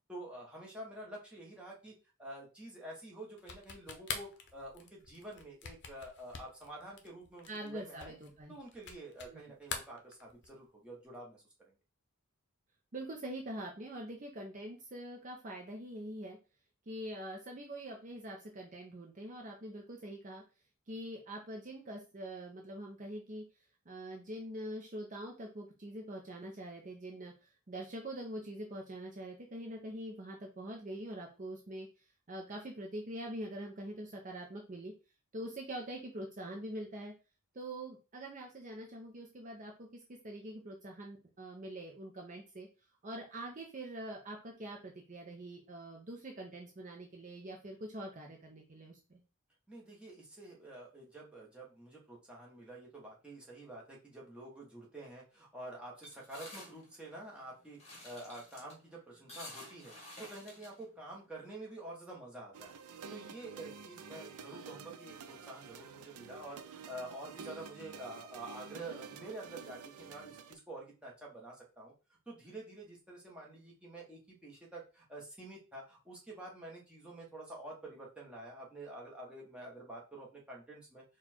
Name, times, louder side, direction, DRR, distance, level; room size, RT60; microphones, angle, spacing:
voice 1, 0.1-1.9 2.2-8.2 8.5-11.7 49.7-59.9 60.2-62.8 63.1-71.9 72.3-81.0, right 2 dB, 5° right, -4 dB, 1.2 m, -48 dB
sound 1, 3.4-9.4 9.6-10.6, left 5 dB, 50° left, 0.7 m, -44 dB
voice 2, 7.5-8.6 9.2-9.4 12.9-16.4 16.9-20.4 20.9-23.4 23.9-31.9 32.3-34.9 35.3-37.1 37.5-42.7 43.0-49.2, right 1 dB, 35° right, 1 dB, 0.6 m, -44 dB
sound 2, 56.0-61.3, left 1 dB, 30° left, 1.4 m, -51 dB
sound 3, 62.5-70.5, right 5 dB, 85° right, 0.5 m, -50 dB
4.3 x 2.4 x 4.3 m, 0.32 s
head